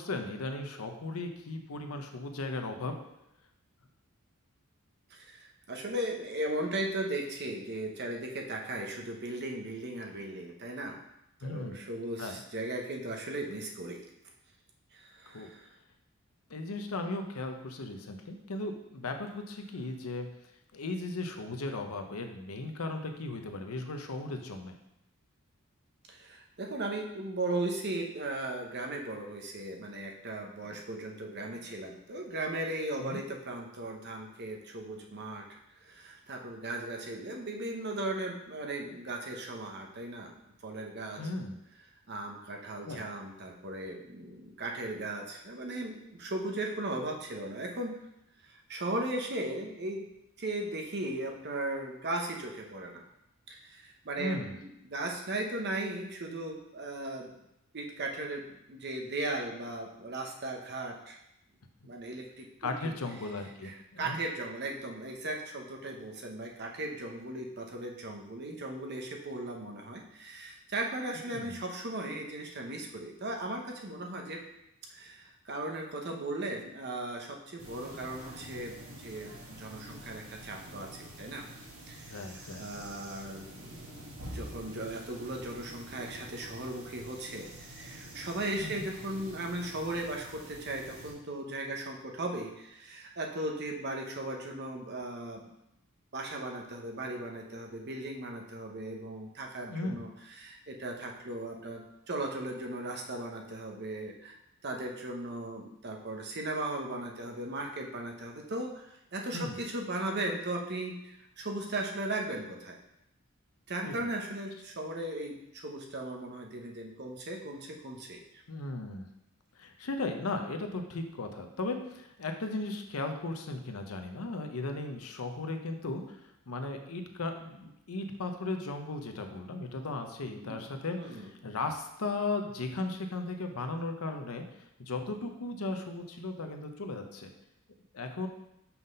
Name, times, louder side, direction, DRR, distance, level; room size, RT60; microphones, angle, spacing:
voice 1, 0.0-3.0 11.4-11.8 12.2-12.4 15.3-15.5 16.5-20.3 20.7-24.8 33.0-33.2 41.2-41.5 42.9-43.0 54.2-54.5 62.6-64.2 71.3-71.5 82.1-82.8 88.6-88.8 99.7-100.0 109.3-109.6 113.9-114.1 118.5-119.1 119.6-126.2 126.5-134.4 134.8-137.3 137.9-138.3, left 2 dB, 85° left, 5 dB, 0.7 m, -36 dB
voice 2, 5.1-11.0 11.4-14.0 14.9-15.7 26.1-35.5 35.8-40.3 40.6-41.2 42.1-48.0 48.5-50.0 50.4-53.0 53.5-57.3 57.7-61.2 61.8-63.0 63.6-74.4 74.9-81.4 81.9-83.9 84.3-95.4 96.1-104.4 104.6-112.8 113.7-118.2 130.4-130.6 131.0-131.3, right 2 dB, 50° right, 1 dB, 0.9 m, -37 dB
sound 1, 77.6-91.1, right 1 dB, 90° right, 1.9 m, -47 dB
5.8 x 4.0 x 5.3 m, 0.83 s
head